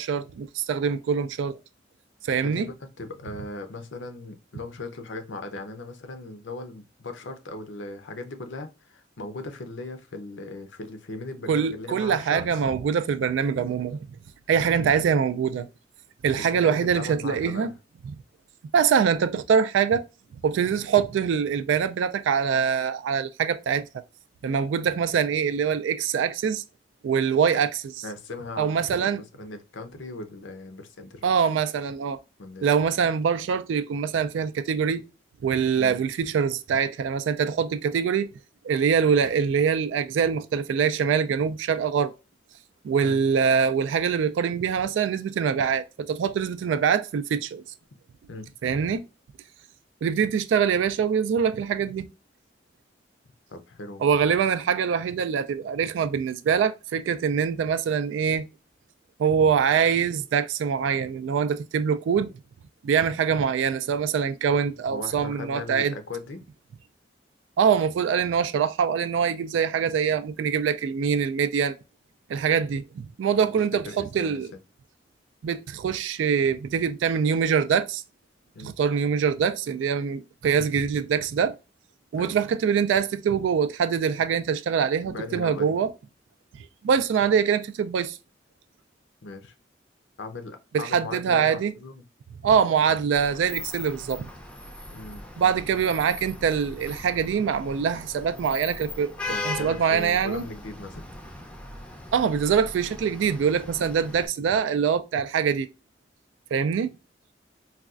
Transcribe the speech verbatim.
شرط، ممكن تستخدم كولوم شرط، فاهمني؟ أظن بتبقى مثلا لو مش هيطلب حاجات معقدة، يعني أنا مثلا اللي هو البار شارت أو الحاجات دي كلها موجودة في اللي هي في ال في ال في يمين البرنامج كل اللي هي كل مع حاجة الشارتس. موجودة في البرنامج عموما، أي حاجة أنت عايزها هي موجودة. الحاجة إزاي الوحيدة اللي مش بتتعامل معاها هتلاقيها، بقى؟ بقى سهلة، أنت بتختار حاجة وبتبتدي تحط ال- البيانات بتاعتك على على الحاجة بتاعتها. موجود لك مثلا إيه اللي هو الإكس أكسس والواي أكسس، نقسمها أو على حسب مثلا مثلا الكانتري والبرسنتج مثلا. اه مثلا اه ولا- لو مثلا بار شارت بيكون مثلا فيها الكاتيجوري وال- مم. والفيتشرز بتاعتها. يعني مثلا انت تحط الكاتيجوري اللي هي الولا... اللي هي الاجزاء المختلفه اللي هي شمال جنوب شرق غرب، أيوة. وال... والحاجه اللي بيقارن بيها مثلا نسبه المبيعات، فانت تحط نسبه المبيعات في الفيتشرز. مم. فاهمني؟ وتبتدي تشتغل يا باشا ويظهر لك الحاجات دي. طب حلو هو والله. غالبا الحاجه الوحيده اللي هتبقى رخمه بالنسبه لك فكره ان انت مثلا ايه، هو عايز داكس معين اللي هو انت تكتب له كود بيعمل حاجه معينه، سواء مثلا كاونت او هو صام احنا ان هو خدنا تعد. الأكواد دي؟ اه هو المفروض قال ان هو شرحها، وقال ان هو يجيب زي حاجه زيها، ممكن يجيب لك المين الميديان الحاجات دي. الموضوع كله انت بتدرس بتحط ازاي ال... ازاي؟ بتخش بتك... بتعمل نيو ميجر داكس، مم. تختار نيو ميجر داكس اللي هي قياس جديد للداكس ده، أيوة. وبتروح كاتب اللي انت عايز تكتبه جوه، تحدد الحاجه اللي انت هتشتغل عليها بأنهي وتكتبها لغة دي؟ جوه. بايثون عاديه كانك بتكتب بايثون، ماشي. أعمل أعمل بتحددها معادلة يعني عادي. أقصده؟ اه معادله زي الاكسل بالظبط. مم. بعد كده بيبقى معاك انت ال- الحاجه دي معمول لها حسابات معينه، كالكو- حسابات تظهر معينه في يعني. برنامج جديد مثلا. اه بتظهرك في شكل جديد، بيقول لك مثلا ده الداكس ده اللي هو بتاع الحاجه دي. فاهمني؟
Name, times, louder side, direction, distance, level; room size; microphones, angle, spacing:
voice 1, 0.0-1.6 2.2-2.7 11.5-14.0 14.5-15.7 16.2-17.7 18.7-20.0 20.4-23.8 24.4-26.6 27.0-28.0 28.6-29.2 31.2-32.2 32.6-35.1 35.4-38.3 38.6-42.1 42.8-47.6 48.6-49.0 50.0-52.1 54.0-58.5 59.2-62.3 62.8-65.9 67.6-71.7 72.3-74.5 75.4-78.0 78.6-81.6 82.1-85.9 86.8-88.2 90.7-91.7 92.4-94.3 95.4-100.5 102.1-105.7 106.5-106.9, right 7 dB, 85° right, 0.3 m, -24 dB
voice 2, 2.4-12.6 14.7-14.9 16.3-17.7 28.0-31.4 32.4-32.7 35.8-36.0 43.0-43.2 48.3-48.5 53.5-54.1 64.7-66.4 73.3-74.6 78.5-78.7 82.1-82.4 85.0-85.8 89.2-89.5 90.2-92.0 94.9-95.6 99.3-101.0, left 2 dB, 90° left, 0.7 m, -38 dB
Vehicle horn car horn honking / Traffic noise roadway noise, 93.1-104.3, left 2 dB, 5° left, 0.4 m, -39 dB
4.0 x 2.3 x 2.3 m
head